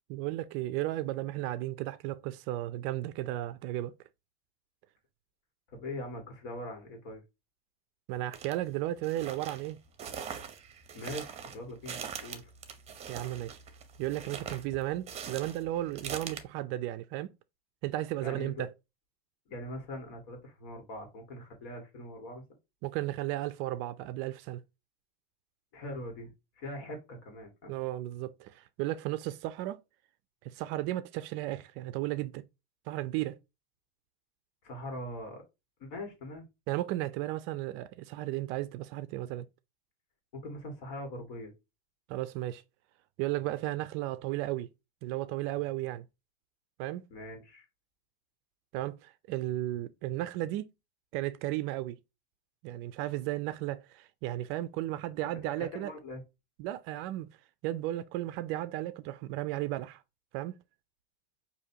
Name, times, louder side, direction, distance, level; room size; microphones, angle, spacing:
voice 1, 0.1-3.9 8.1-9.8 13.1-13.6 14.0-17.3 17.8-18.7 22.8-24.6 27.7-29.8 30.4-32.4 32.9-33.4 36.7-39.5 42.1-42.6 43.2-44.7 45.0-46.0 46.8-47.0 48.7-50.7 51.1-52.0 52.6-55.9 56.6-57.3 57.6-60.0 60.3-60.5, right 15 dB, 45° right, 0.5 m, -34 dB
voice 2, 5.7-7.2 10.9-12.5 18.2-18.7 19.5-22.4 25.7-26.3 26.6-27.7 34.6-35.4 35.8-36.5 40.3-41.5 47.1-47.7 55.2-56.2, left 1 dB, 55° left, 1.9 m, -42 dB
sound 1, 8.3-8.5 9.0-16.4, right 7 dB, 20° right, 0.8 m, -42 dB
6.4 x 2.7 x 2.8 m
supercardioid pair, 130°, 29 cm